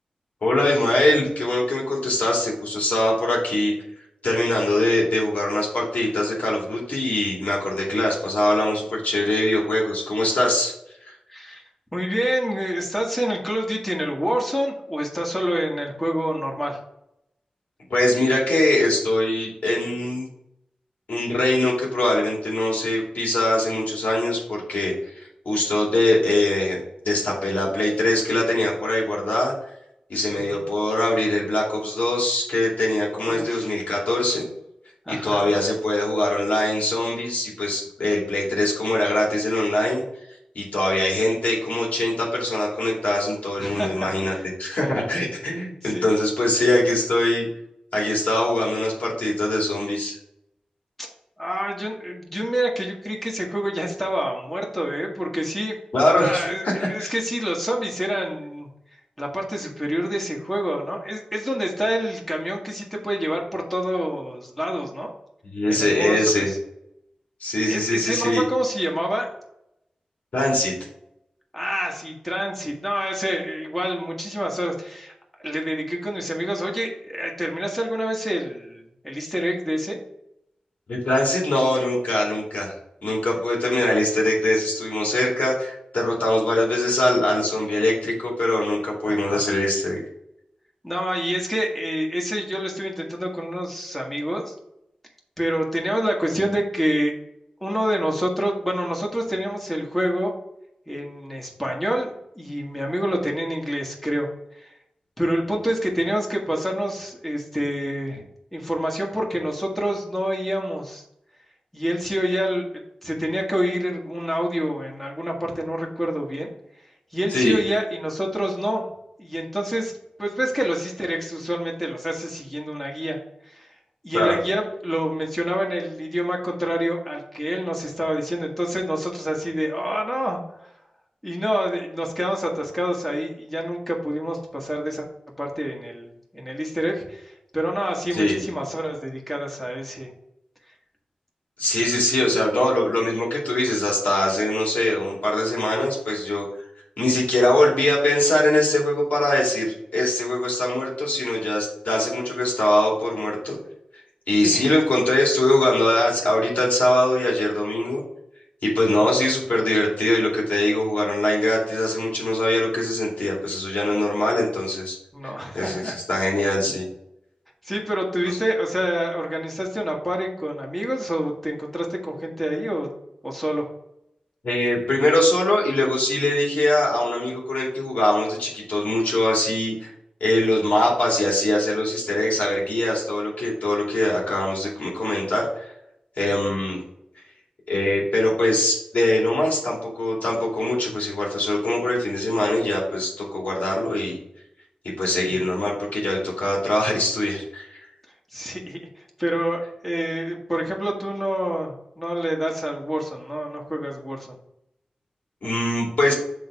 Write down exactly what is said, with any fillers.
Hola, Ismael, qué bueno que me contestaste. Justo estaba por aquí terminando de, de jugar unas partiditas de Call of Duty y me acordé que la vez pasada hablamos súper chévere de videojuegos. ¿Cómo estás? Muy bien, eh, ¿estás en el Call of Duty en el Warzone o estás solo en el juego normal? Pues mira que estoy en un reino que probablemente no se pisa hace muchos años porque justo de, eh, destapé la Play tres que la tenía por ahí guardada y se me dio por abrir el Black Ops dos que tenía como desde dos Uf, mil catorce y ajá. todavía se puede jugar online zombies y pues el Play tres como era gratis el online y todavía hay gente, hay como ochenta personas conectadas en todo el mundo, imagínate. Sí, Entonces pues sí, aquí estoy, aquí estaba jugando unas partiditas de zombies. ah, yo, yo mira que yo creí que ese juego ya estaba muerto, ¿eh? Porque sí, Claro. ah, es, es que sí, los zombies eran la parte superior de ese juego, ¿no? Es, es donde está el camión que sí te puede llevar por todos lados, ¿no? En el Ese, Warzone. ese. Sí, sí, E- sí, sí, ese mapa, sí. ¿cómo se llamaba? Transit. Ah, sí, Transit. No, ese igual muchísimas horas. Le dediqué con mis amigos. Oye, eh, ¿terminaste alguna vez el, el Easter egg de ese? El Transit, no, nunca, nunca. Nunca pude terminar el easter egg de ese. Estuvimos cerca, derrotamos varias veces al, al zombie eléctrico, pero nunca pudimos hacer el Ajá. easter egg. No, y es que eh, ese yo lo estuve intentando con unos amigos, pero teníamos la cuestión de que uno de nosotros, bueno, nosotros teníamos el juego en español y mi amigo lo tenía en inglés, creo. Pero el punto es que teníamos que pasarnos este, información porque nosotros no oíamos y él sí oía, el- se tenía que oír un audio en alguna parte, no recuerdo bien, y él sí Sí, oía y nosotros no. Y entonces, pues ves que los Easter eggs usualmente los hace siguiendo una guía. Y en la claro. guía lo mencionaba en el idioma contrario al que él nos estaba diciendo. Entonces nosotros así de, oh no. Y no, de- nos quedamos atascados ahí y ya nunca pudimos pasar de esa parte en el, en el Easter egg. Pero no, así Sí. muchísimas horas dedicadas a ese. Sí, sí, sí, o sea, no, lo, lo mismo que tú dices, hasta hace, no sé, un par de semanas, pues yo ni siquiera volví a pensar en este juego para decir, este juego está muerto, sino ya es- hace mucho que estaba dado por muerto. Y sí, lo Sí. encontré, estuve jugando a- ahorita el sábado y ayer domingo, y pues no, sí, súper divertido, y lo que te digo, jugar online gratis, hace mucho no sabía lo que se sentía, pues eso ya no es normal, entonces, No. es, es- está genial, sí. Sí, pero tuviste, o sea, ¿organizaste una party con amigos o te encontraste con gente ahí o, o solo? Eh, primero solo y luego sí le dije a, a un amigo con el que jugábamos de chiquitos mucho así eh, los mapas y así hacer los easter eggs, saber guías, todo lo que, todo lo que acabamos de com- comentar. Em, eh, pero pues de no más, tampoco, tampoco mucho, pues igual fue solo como por el fin de semana y ya pues tocó guardarlo y, y pues seguir normal porque ya hoy tocaba trabajar y estudiar. Sí, pero eh, por ejemplo, tú no, no le das al Warzone, no, no juegas Warzone. Mm, pues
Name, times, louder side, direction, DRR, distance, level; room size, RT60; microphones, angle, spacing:
voice 1, 0.4-3.7 4.2-10.7 11.0-11.1 17.9-20.3 21.1-26.8 27.0-29.5 30.1-34.5 35.1-40.0 40.5-44.3 44.6-47.5 47.9-50.2 55.9-57.1 65.4-66.5 67.4-68.4 70.3-70.7 80.9-82.7 83.0-90.0 117.3-117.6 124.1-124.4 138.1-138.4 141.6-146.4 147.0-153.6 154.3-158.0 158.6-165.0 165.5-166.8 174.4-179.9 180.2-185.7 186.2-186.8 187.7-194.2 195.0-197.8 205.4-206.1, left 1 dB, 80° left, -2 dB, 2.4 m, -22 dB
voice 2, 11.3-11.6 11.9-16.8 30.5-30.6 33.2-33.7 35.1-35.4 43.6-44.5 45.9-46.1 51.4-55.8 56.2-58.7 59.2-65.1 65.7-66.6 67.7-69.3 71.5-75.1 75.4-80.0 89.0-89.5 90.8-94.5 95.4-97.1 97.6-100.3 100.9-104.3 104.5-104.7 105.2-111.0 111.7-112.6 113.0-116.5 117.1-118.9 119.2-119.9 120.2-123.2 123.4-123.7 124.0-130.7 131.2-135.1 135.4-140.1 154.4-154.7 165.1-166.0 167.6-172.9 173.2-173.7 186.4-186.5 195.2-195.4 198.3-204.4, equal, 10° left, 0 dB, 1.8 m, -27 dB
6.5 x 3.8 x 4.9 m, 0.79 s
wide cardioid pair, 80°, 3 cm